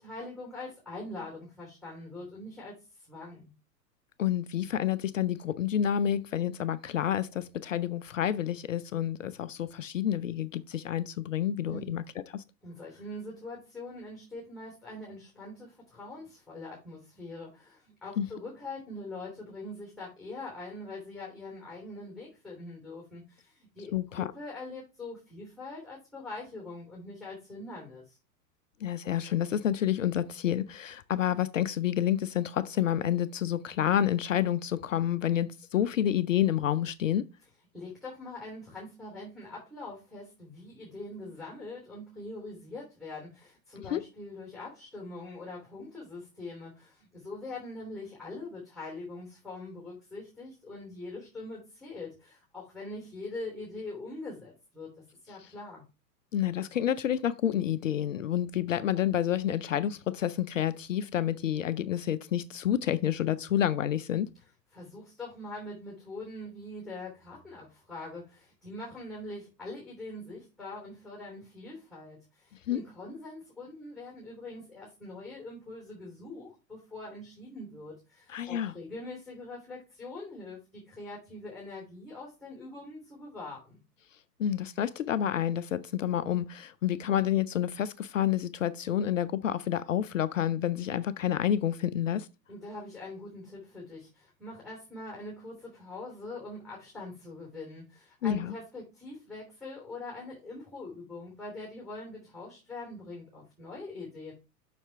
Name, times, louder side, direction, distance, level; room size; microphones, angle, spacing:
voice 1, 0.0-3.5 11.7-11.9 12.6-28.2 37.7-55.8 64.7-83.8 92.5-104.3, left 2 dB, ahead, 3.1 m, -43 dB
voice 2, 4.2-12.0 12.3-12.4 18.2-18.3 23.9-24.3 28.8-37.3 43.9-44.0 56.3-64.3 72.7-72.8 78.3-78.7 84.4-92.3 98.2-98.5, left 10 dB, 55° left, 0.5 m, -29 dB
7.1 x 6.1 x 3.3 m
figure-of-eight pair, 100°, 50 cm